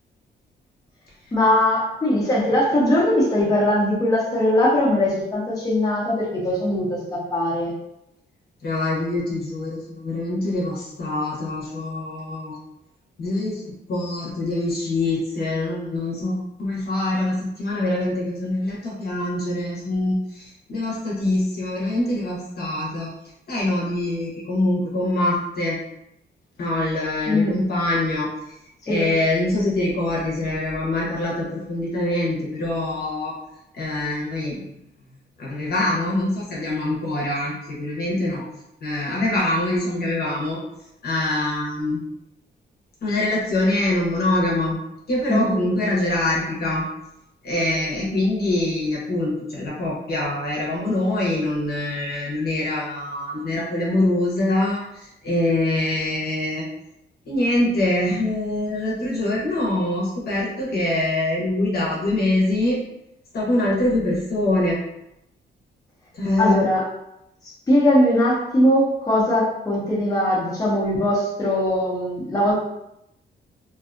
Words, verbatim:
Ma quindi senti, l'altro giorno mi stavi parlando di quella storia là, però me l'hai soltanto accennata perché poi sono dovuta scappare. Raga, io ti giuro, sono veramente devastata, ho bisogno di supporto, di amicizie, non, non so come fare, una settimana veramente che sono nel letto a piangere, sono devastatissima, veramente devastata. Sai no, di, che comunque con Matte, no, il, il mio Mm, compagno, sì. eh, non so se ti ricordi, se ne avevamo mai parlato approfonditamente, però eh, noi avevamo, non so se abbiamo ancora, sicuramente no, eh, avevamo, diciamo che avevamo, ehm, una relazione non monogama, che però Mhm. comunque era gerarchica. Eh, e quindi appunto, cioè, la coppia eravamo noi, non, eh, non era, non era poliamorosa. E, e niente, eh, l'altro giorno ho scoperto che lui da due mesi sta con altre due persone. Cioè, Allora, spiegami un attimo cosa conteneva, diciamo, il vostro, la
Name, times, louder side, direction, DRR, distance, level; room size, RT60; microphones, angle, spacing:
voice 1, 1.3-7.7 27.3-27.6 28.9-29.1 45.3-45.6 66.4-66.8 67.7-72.5, left 1 dB, 20° left, -7 dB, 0.6 m, -20 dB
voice 2, 8.6-12.6 13.2-16.3 16.6-23.1 23.5-25.8 26.6-28.5 28.9-33.4 33.7-34.6 35.4-38.5 38.8-40.6 41.0-42.0 43.0-44.8 45.1-46.8 47.4-56.6 57.2-62.8 63.3-64.8 66.1-66.6, left 1 dB, 55° left, -4 dB, 0.8 m, -24 dB
2.6 x 2.2 x 2.5 m, 0.83 s
wide cardioid pair, 160°, 19 cm